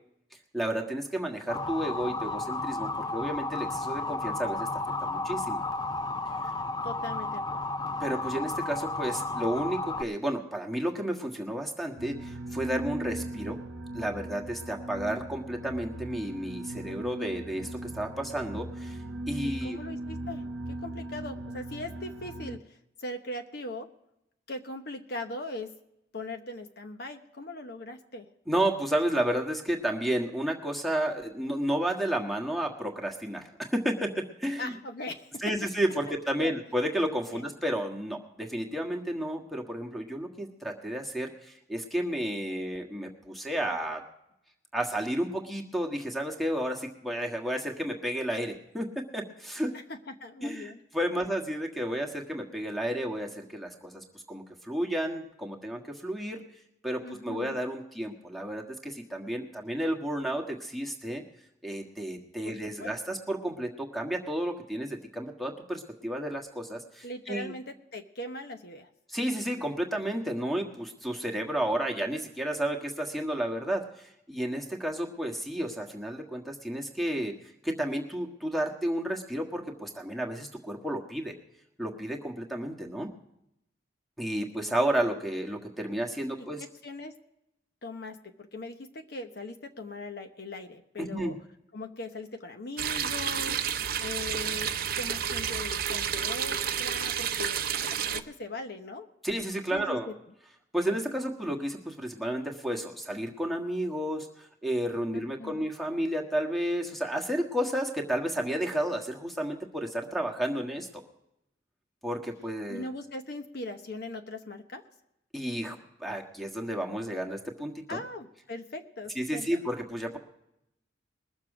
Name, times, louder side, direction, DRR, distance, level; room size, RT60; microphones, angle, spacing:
voice 1, 0.5-4.7 5.0-5.6 8.0-13.6 13.9-19.0 19.3-19.8 28.5-34.8 35.4-44.0 44.7-49.7 50.4-56.4 56.8-61.2 61.6-67.5 69.1-81.3 81.8-83.1 84.2-86.6 91.0-91.3 99.2-100.1 100.7-111.0 112.0-112.9 115.3-118.0 119.1-120.2, right 1 dB, ahead, 2 dB, 1.5 m, -32 dB
Motor vehicle (road) / Siren, 1.5-10.0, left 2 dB, 20° left, 0.4 m, -33 dB
voice 2, 6.8-7.7 19.4-23.9 24.5-25.7 26.1-28.3 34.6-35.4 36.4-36.5 37.3-37.4 49.7-50.8 51.1-51.2 57.0-57.6 62.8-62.9 67.0-68.9 86.4-87.2 87.8-91.4 91.7-94.7 95.0-99.1 99.7-100.0 105.1-105.6 112.7-114.8 117.9-119.6, left 2 dB, 50° left, 5 dB, 1.0 m, -40 dB
sound 1, 12.0-22.6, right 1 dB, 80° right, 1.0 m, -39 dB
sound 2, 92.8-98.2, right 8 dB, 50° right, 0.7 m, -30 dB
21.5 x 7.3 x 4.8 m, 0.80 s
head